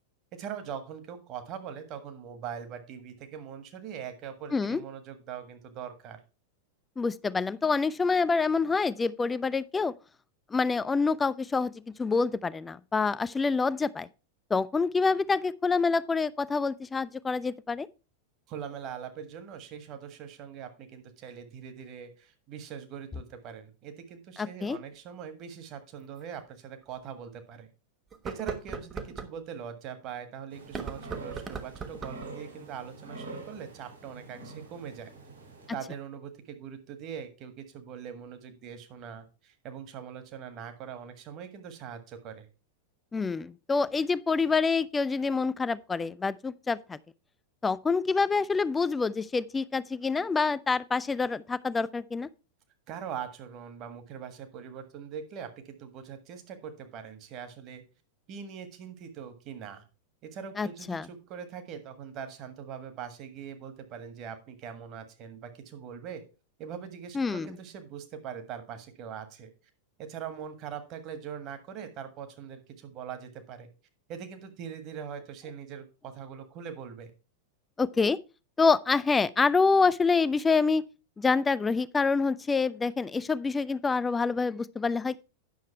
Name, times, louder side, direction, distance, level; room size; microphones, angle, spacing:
voice 1, 0.3-6.2 18.5-27.7 28.2-35.1 35.7-42.5 52.9-57.8 58.3-59.9 60.2-66.2 66.6-69.5 70.0-73.7 74.1-77.1, right 8 dB, 35° right, 1.6 m, -42 dB
voice 2, 7.0-9.9 10.5-11.7 12.0-14.1 14.5-17.9 24.4-24.8 43.1-47.0 47.6-52.3 60.6-61.1 67.1-67.5 77.8-78.2 78.6-80.8 81.2-85.2, left 4 dB, 15° left, 0.4 m, -26 dB
sound 1, 26.2-26.3 26.8-26.9 28.1-29.3 30.6-32.3, right 5 dB, 20° right, 1.2 m, -38 dB
sound 2, 30.5-35.7, right 3 dB, 75° right, 4.0 m, -45 dB
9.5 x 6.5 x 4.4 m
figure-of-eight pair, 90°, 0 cm